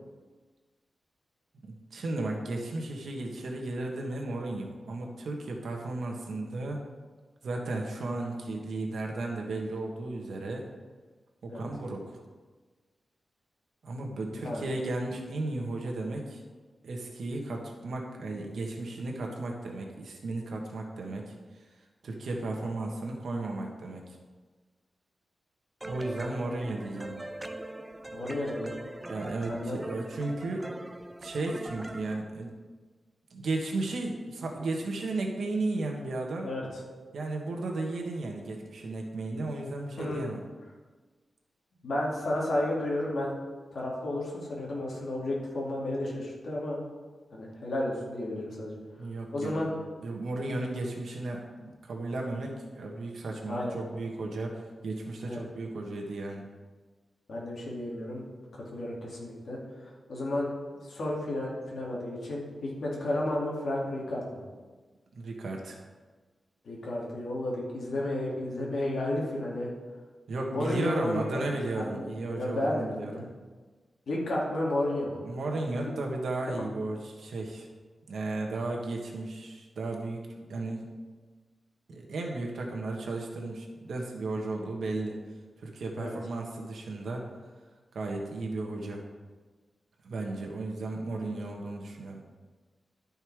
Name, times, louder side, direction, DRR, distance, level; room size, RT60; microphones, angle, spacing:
voice 1, 1.7-6.8 7.4-10.6 11.4-12.2 13.8-16.4 16.8-21.3 22.0-24.1 25.8-27.2 29.1-30.7 31.2-32.5 33.3-36.5 37.1-40.4 49.0-49.6 50.0-56.4 65.1-65.8 70.3-73.2 75.2-77.7 78.1-80.9 81.9-85.1 85.6-87.3 87.9-89.0 90.0-92.2, right 2 dB, 80° right, 1 dB, 1.5 m, -34 dB
voice 2, 14.4-14.8 28.1-28.7 29.5-29.8 36.4-36.6 40.0-40.2 41.8-43.3 43.7-46.8 47.3-48.8 49.3-49.7 53.5-53.7 55.2-55.5 57.3-58.2 58.7-59.6 60.1-60.5 60.9-64.4 66.6-69.7 70.5-71.4 71.7-73.2 74.1-75.2 76.6-76.7 86.0-86.1, left 1 dB, 65° left, -4 dB, 2.5 m, -32 dB
sound 1, 25.8-32.2, right 1 dB, 15° right, 0.4 m, -42 dB
12.0 x 5.5 x 4.8 m, 1.4 s
wide cardioid pair, 145°, 0 cm